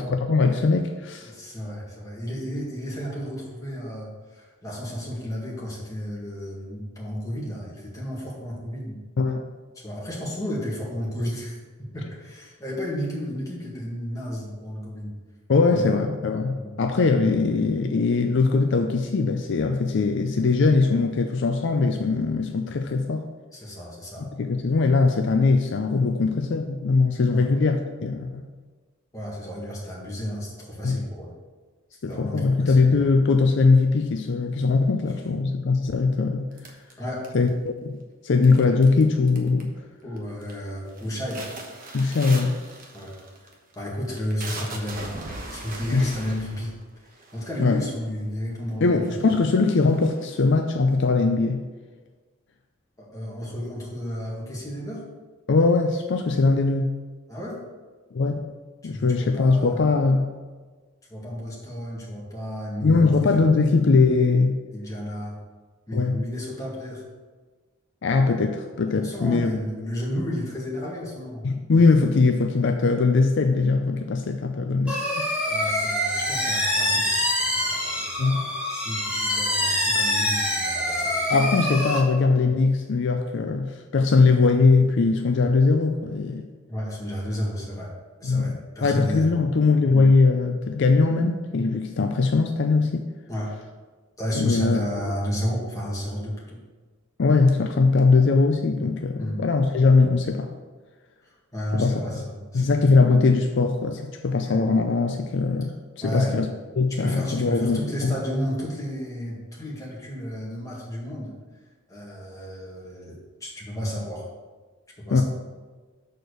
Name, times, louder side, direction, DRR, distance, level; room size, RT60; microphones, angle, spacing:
voice 1, 0.0-1.3 9.2-9.4 15.5-23.3 24.4-28.4 30.8-31.0 32.0-36.5 37.3-38.0 38.2-39.7 41.9-42.6 45.9-46.1 47.6-47.8 48.8-51.6 55.5-57.0 58.1-58.5 58.8-60.3 62.8-64.6 65.9-66.2 68.0-69.5 71.4-75.2 78.2-78.5 81.3-86.5 88.2-93.1 94.3-94.8 97.2-100.5 101.7-102.0 102.5-106.5 106.8-108.1 115.1-115.2, left 4 dB, 60° left, 5 dB, 0.4 m, -21 dB
voice 2, 1.2-9.0 9.7-15.1 15.7-16.0 16.5-16.7 23.5-24.3 27.3-27.5 29.1-31.4 32.1-33.1 35.1-35.2 37.0-37.4 40.0-41.5 42.9-43.2 43.8-45.1 45.5-49.3 53.0-55.1 57.3-57.6 58.8-59.8 61.1-63.2 64.7-65.4 65.9-67.1 69.0-71.8 75.5-81.2 86.7-87.9 88.2-89.3 93.3-93.6 94.2-96.6 99.2-99.4 101.2-102.7 106.0-106.4 106.9-111.4 111.9-114.3 115.0-115.2, equal, 15° left, -5 dB, 1.9 m, -32 dB
sound 1, 36.6-37.7 38.4-39.0 39.3-39.8 40.2-40.5 40.9-47.9 48.6-48.7 49.0-50.6, right 2 dB, 40° right, 1.1 m, -39 dB
sound 2, 74.9-82.0, left 1 dB, 5° right, 1.4 m, -25 dB
6.4 x 4.5 x 6.6 m, 1.3 s
head